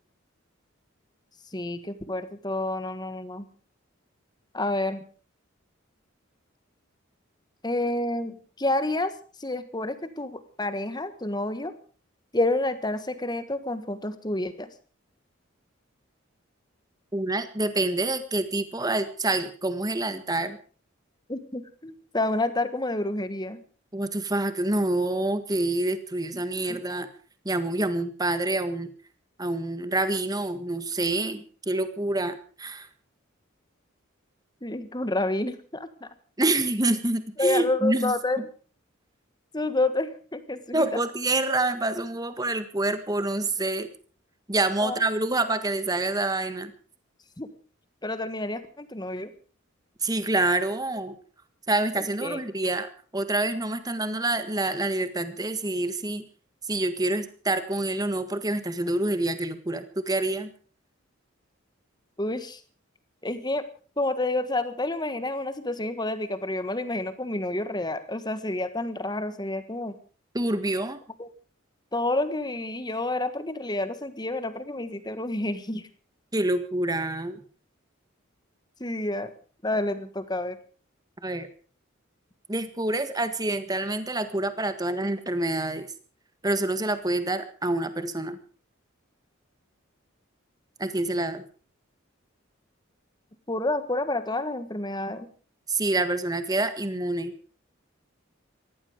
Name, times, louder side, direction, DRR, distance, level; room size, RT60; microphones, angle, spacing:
voice 1, 1.5-3.5 4.5-5.0 7.6-9.1 9.4-11.7 12.3-14.7 21.3-23.6 26.7-26.8 34.6-36.1 37.4-38.4 39.5-41.0 44.8-45.0 47.4-47.5 48.0-49.3 52.0-52.4 62.2-62.6 63.2-63.6 64.0-70.0 71.2-71.3 71.9-75.9 78.8-79.3 79.6-80.6 93.5-95.3, left 2 dB, 20° left, 11 dB, 1.5 m, -29 dB
voice 2, 17.1-20.6 23.9-27.1 27.4-28.9 29.4-32.9 36.4-38.4 40.7-43.9 44.5-46.7 50.0-51.1 51.7-56.2 56.6-60.5 70.3-71.0 76.3-77.4 81.2-81.5 82.5-85.9 86.4-88.4 90.8-91.5 95.7-97.3, right 2 dB, 20° right, 11 dB, 1.6 m, -27 dB
18.5 x 15.0 x 5.1 m, 0.41 s
head